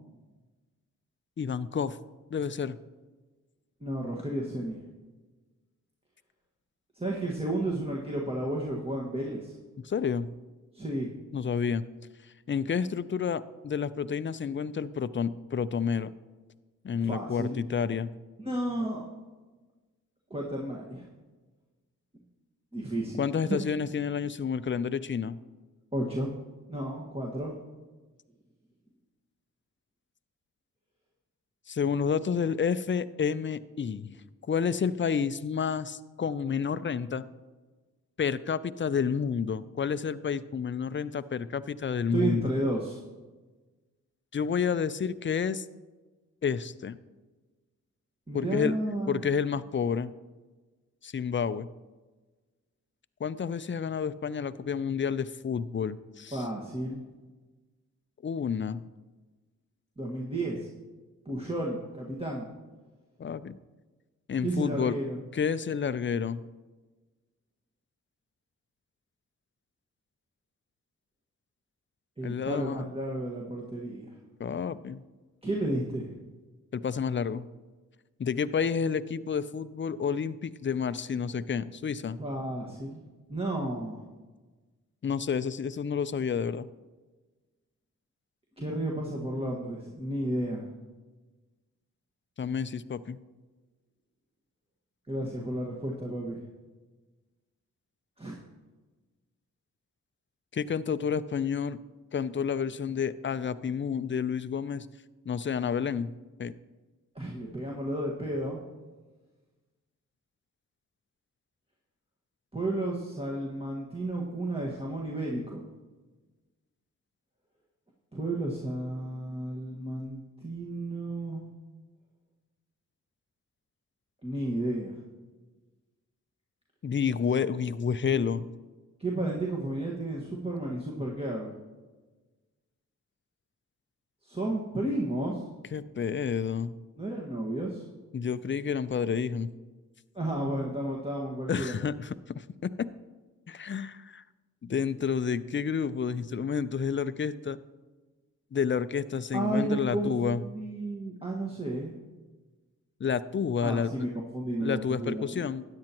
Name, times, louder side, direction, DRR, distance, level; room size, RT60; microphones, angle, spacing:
voice 1, 1.4-2.0 2.3-2.8 9.8-10.3 11.3-11.8 12.5-16.1 16.8-18.1 23.2-25.4 31.7-34.2 34.5-37.2 38.2-42.5 44.3-45.7 46.4-47.0 48.3-48.8 49.1-50.1 51.0-51.7 53.2-56.4 58.2-58.8 63.2-63.6 64.3-65.0 65.3-66.4 72.2-72.8 74.4-75.0 76.7-77.5 78.2-82.2 85.0-86.7 92.4-93.2 100.5-101.8 102.1-104.9 105.3-106.1 106.4-106.5 126.8-128.4 135.7-136.7 138.1-139.5 141.5-142.9 143.5-144.2 144.6-147.6 148.5-150.4 153.0-153.9 154.6-155.6, left 6 dB, 35° left, 15 dB, 0.5 m, -30 dB
voice 2, 3.8-4.8 6.9-9.5 10.7-11.1 17.0-17.6 18.4-19.0 20.3-21.0 22.7-23.6 25.9-26.3 26.7-27.5 42.1-43.0 48.3-49.2 56.3-57.0 60.0-60.7 61.2-62.5 64.4-65.2 72.2-74.2 75.4-76.1 82.2-83.0 83.3-84.0 88.6-90.7 95.1-96.4 98.2-98.4 107.1-108.6 112.5-115.6 118.1-121.4 124.2-125.0 128.1-128.2 129.0-131.5 134.2-135.4 137.0-137.8 140.1-141.8 149.3-151.9 153.6-155.2, right 1 dB, 15° right, -3 dB, 1.7 m, -32 dB
13.0 x 9.7 x 3.0 m, 1.3 s
cardioid pair, 50°, 33 cm